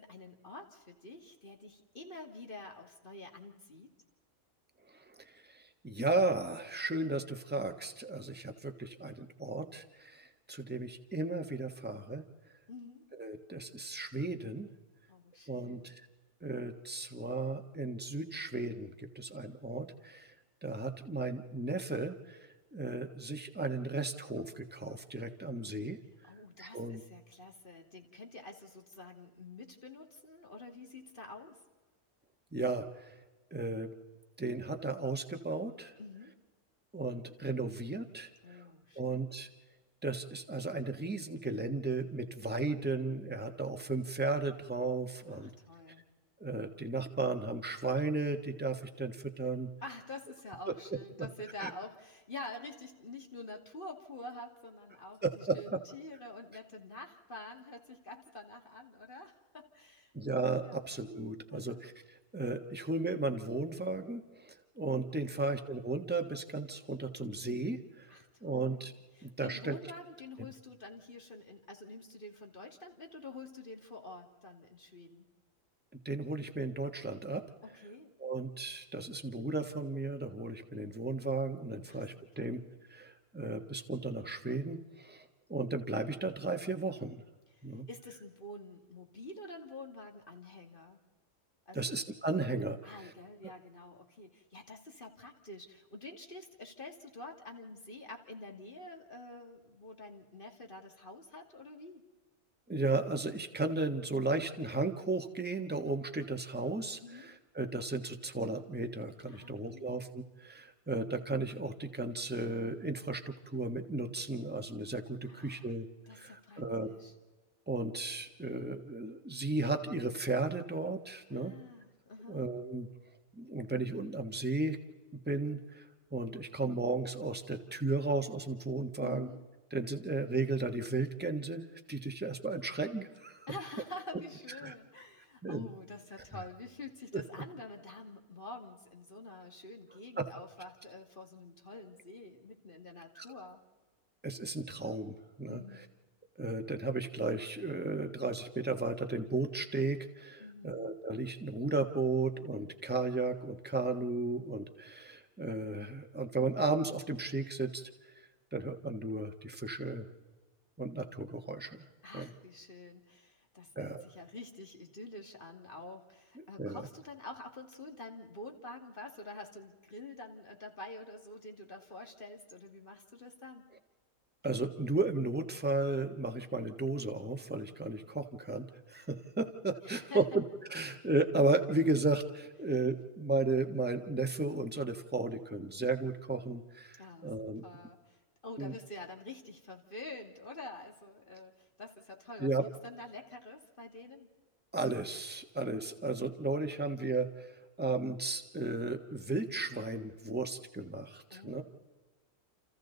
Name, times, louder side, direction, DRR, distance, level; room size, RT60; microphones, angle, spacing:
voice 1, 0.0-3.9 12.7-13.0 15.1-15.9 26.2-31.6 36.0-36.3 38.4-39.3 45.3-46.0 49.8-60.1 60.6-60.8 61.5-61.8 65.3-65.6 68.1-68.9 69.1-75.2 77.6-78.1 81.9-82.6 87.5-91.0 91.7-92.0 92.8-102.0 107.0-107.3 109.3-110.0 115.3-115.7 116.1-117.1 121.3-122.4 129.0-129.4 133.5-143.6 145.5-145.9 150.4-150.8 162.0-173.6 179.8-180.2 187.0-194.3 201.3-201.6, left 2 dB, 35° left, 3 dB, 2.5 m, -48 dB
voice 2, 5.1-12.2 13.2-14.7 15.5-16.0 16.4-20.3 20.6-22.4 22.7-26.0 26.6-27.0 32.5-33.1 33.5-33.9 34.4-35.9 36.9-38.6 38.9-39.5 40.0-45.5 46.4-49.7 51.6-51.7 55.2-55.6 60.1-61.9 62.3-68.1 68.4-68.9 69.2-69.8 76.0-77.4 78.2-82.6 82.9-87.2 87.6-87.8 91.7-93.1 102.7-115.9 116.1-116.9 117.7-121.5 122.3-122.9 123.3-124.8 125.1-125.8 126.1-129.3 129.7-133.4 134.6-134.7 135.4-135.7 137.1-137.2 140.2-140.3 143.2-143.3 144.2-145.6 146.4-157.8 158.5-160.1 160.8-161.8 162.1-162.3 163.7-164.0 166.3-166.8 174.4-180.4 180.7-187.0 187.2-187.6 188.6-188.7 192.4-192.6 194.7-201.6, right 3 dB, 5° right, 5 dB, 1.4 m, -34 dB
29.0 x 29.0 x 4.0 m, 1.2 s
omnidirectional pair, 1.5 m